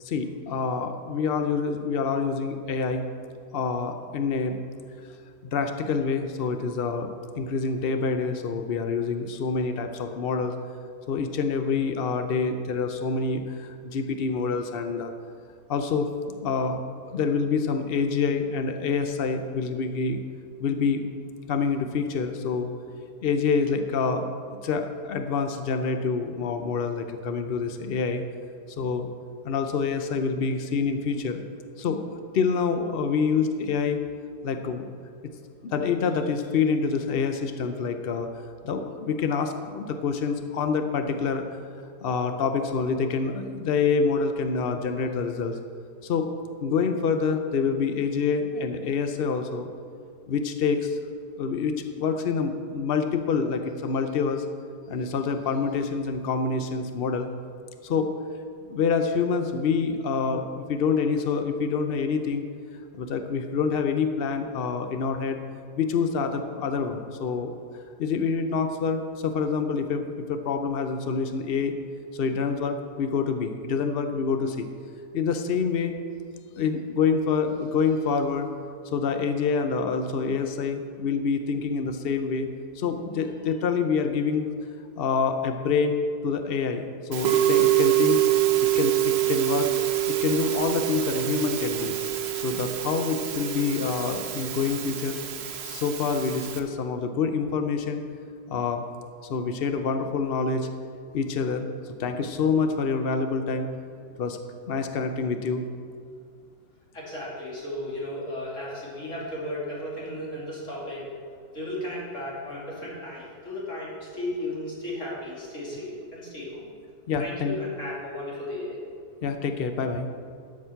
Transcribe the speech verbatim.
See, uh, we are use, we are all using A I uh, in a drastical way. So it is uh, increasing day by day. So we are using so many types of models. So each and every uh, day there are so many G P T models, and uh, also uh, there will be some A G I and A S I will be will be coming into feature. So A G I is like uh, it's a advanced generative mo- model like coming to this A I. So and also A S I will be seen in future. So till now uh, we used A I like uh, it's the data that is feed into this A I systems like uh, the we can ask the questions on that particular uh, topics only. They can the A I model can uh, generate the results. So going further, there will be A G I and A S I also, which takes uh, which works in a multiple like it's a multiverse, and it's also a permutations and combinations model. So whereas humans we uh, if we don't any so if we don't know anything, but like if we don't have any plan uh, in our head, we choose the other other one. So is it, it not work? So for example, if a, if a problem has a solution A, so it doesn't work, we go to B. It doesn't work, we go to C. In the same way, in going for going forward, so the A J and also A S I will be thinking in the same way. So ge- literally, we are giving uh, a brain to the A I. So it can, it can think, it can it can work, it can do all the things that a human can do. So that's how it will be uh, in going future. So far, we discussed some of the good information. Uh, so we shared a wonderful knowledge each other. So thank you so much for your valuable time. It was nice connecting with you. Exactly. So, you know, uh, as we have covered everything in, in this topic, we will connect back on a different time. Till the time, stay tuned, stay happy, stay safe, and stay home. Yeah. Thank you, and Thank. have a wonderful day ahead. Yeah. Take care. Bye bye.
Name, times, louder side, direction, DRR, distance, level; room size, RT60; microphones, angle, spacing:
voice 1, 0.0-3.0 3.5-4.6 5.4-7.1 7.4-10.5 11.1-15.1 15.7-16.1 16.4-20.2 20.6-21.0 21.5-22.7 23.2-24.3 24.6-28.2 28.8-29.1 29.4-31.4 31.8-34.0 34.4-34.9 35.6-38.3 38.6-41.6 42.0-45.6 46.0-46.3 46.6-49.7 50.3-51.0 51.4-54.4 54.9-57.3 57.8-58.1 58.7-62.4 62.9-65.4 65.8-67.5 68.0-71.7 72.1-74.7 75.1-75.9 76.5-78.5 78.9-82.5 82.8-84.5 85.0-88.3 88.7-89.7 90.1-92.0 92.4-95.2 95.6-98.0 98.5-98.9 99.3-100.7 101.1-103.7 104.2-104.4 104.7-105.6 117.1-117.5 119.2-120.1, left 5 dB, 85° left, 6 dB, 0.5 m, -26 dB
Musical instrument, 87.1-96.6, right 14 dB, 55° right, 0.7 m, -25 dB
voice 2, 106.9-111.1 111.5-116.7 117.2-118.8, left 1 dB, 45° left, -5 dB, 3.0 m, -35 dB
12.5 x 7.4 x 5.7 m, 2.3 s
omnidirectional pair, 1.9 m